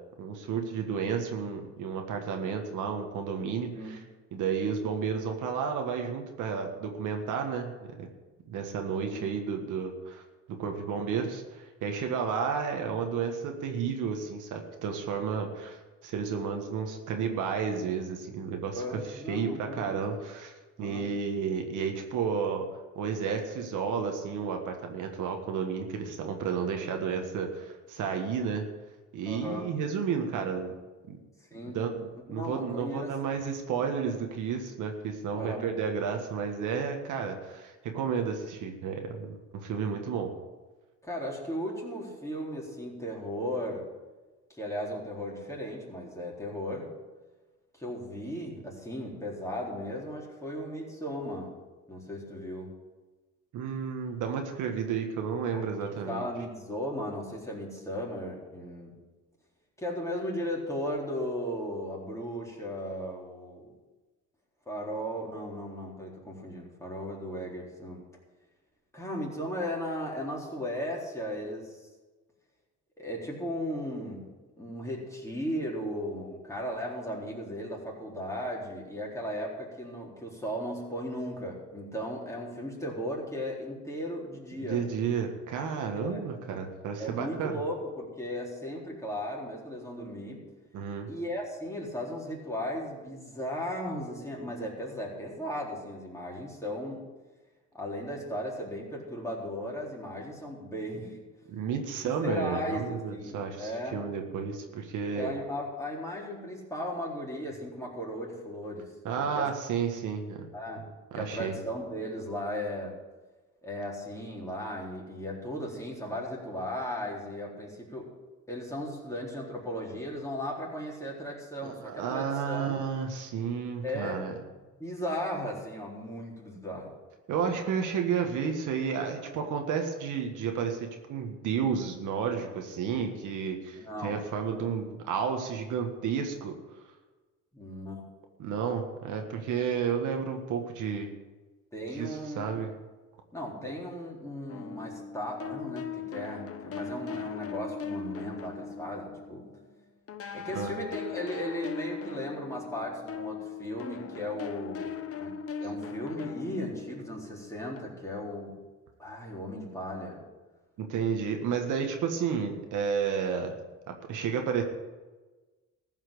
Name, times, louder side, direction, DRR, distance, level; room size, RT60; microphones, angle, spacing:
voice 1, 0.2-4.0 4.3-8.1 8.5-10.2 10.5-20.5 20.8-22.7 22.9-28.7 29.1-30.8 31.1-31.2 31.7-40.3 53.5-56.2 84.7-87.6 90.7-91.1 101.5-105.3 109.0-110.5 111.1-111.5 121.6-124.3 127.3-136.6 138.4-141.1 141.9-142.7 150.5-150.7 160.8-163.5 163.9-164.6, right 6 dB, 85° right, 4 dB, 1.6 m, -32 dB
voice 2, 18.7-20.1 20.8-21.1 29.3-29.7 31.5-31.8 32.3-33.1 35.3-35.7 41.0-43.8 44.5-46.9 47.7-51.5 51.9-52.8 55.5-55.6 56.0-58.9 59.8-63.7 64.7-68.1 68.9-71.8 73.0-84.9 85.9-86.2 87.0-90.5 91.1-97.1 97.7-101.2 102.2-104.0 105.2-108.9 109.2-109.5 110.5-113.0 113.6-118.1 118.5-122.8 123.8-124.2 124.5-126.9 133.7-134.2 137.5-138.0 141.7-142.5 143.3-149.5 150.3-158.6 159.0-160.2, equal, 10° left, -3 dB, 4.0 m, -36 dB
sound 1, 144.5-149.7 150.1-157.8, left 6 dB, 50° left, 1.0 m, -39 dB
14.5 x 5.8 x 8.5 m, 1.2 s
cardioid pair, 90°, 30 cm